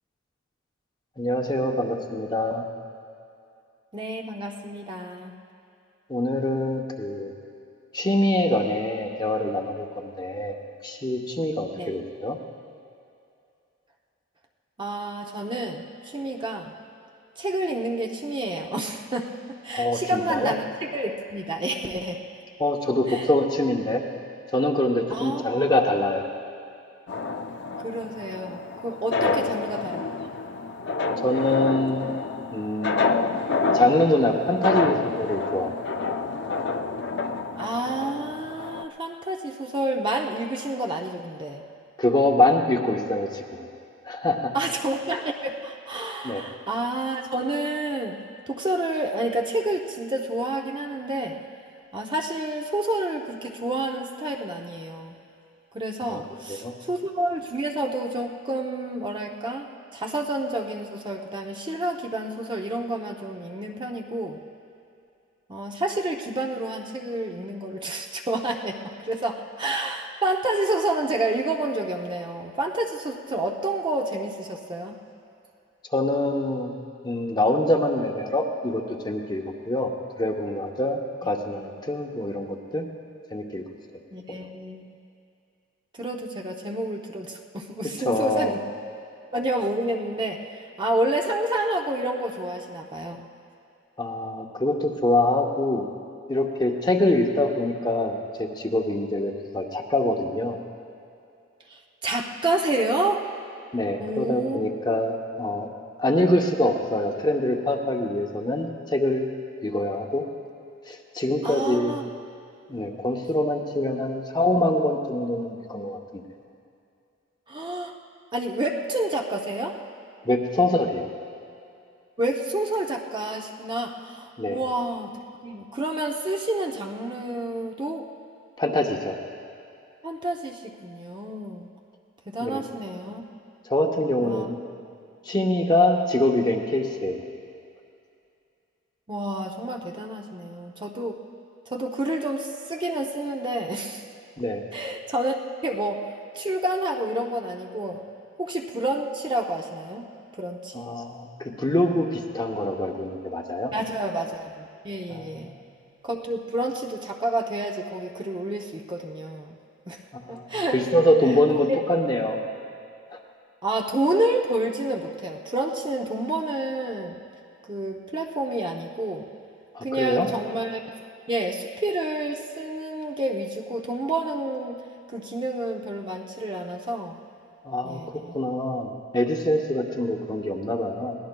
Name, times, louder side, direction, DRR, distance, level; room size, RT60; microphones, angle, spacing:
voice 1, 1.2-2.6 6.1-7.3 7.9-10.5 10.8-12.4 19.7-20.5 22.6-24.0 24.5-26.2 29.2-29.4 31.2-32.1 32.5-32.9 33.7-35.8 42.0-43.7 44.0-44.5 46.2-46.4 56.0-56.2 56.5-56.7 75.9-76.8 77.0-79.9 80.2-82.9 83.3-83.6 84.3-84.4 88.0-88.5 94.0-95.9 96.3-100.6 103.7-105.7 106.0-109.3 109.6-110.2 110.9-111.9 112.7-116.2 120.2-121.1 124.4-124.6 128.6-129.2 132.4-132.6 133.7-134.6 135.3-137.2 144.4-144.6 150.7-153.7 155.1-155.6 160.1-162.4 163.1-163.2 169.7-170.3 177.6-178.1 178.3-181.2, left 1 dB, 20° left, 2 dB, 0.8 m, -24 dB
voice 2, 3.9-5.3 11.7-11.9 14.8-16.7 17.4-19.3 19.6-22.2 23.1-23.3 25.1-25.7 27.8-30.0 37.6-41.6 44.5-48.2 48.5-51.4 51.9-55.1 55.7-64.4 65.5-75.0 81.5-81.6 84.1-84.9 85.9-88.6 89.3-93.3 101.7-103.2 104.0-104.6 104.9-105.0 111.4-112.1 117.5-117.9 118.3-119.8 122.2-125.1 125.4-128.1 130.0-131.7 132.3-133.2 134.2-134.5 139.1-141.2 141.7-144.0 144.7-145.3 145.6-148.0 148.4-150.1 150.4-150.9 153.7-155.5 156.0-159.6 159.9-160.0 160.3-160.8 161.7-161.8 163.6-167.2 167.7-169.3 169.8-170.8 171.3-174.8 175.1-177.2 177.8-178.4, right 1 dB, 25° right, 2 dB, 0.7 m, -29 dB
sound 1, 27.1-38.8, left 4 dB, 60° left, 0.5 m, -28 dB
22.0 x 18.0 x 2.2 m, 2.5 s
head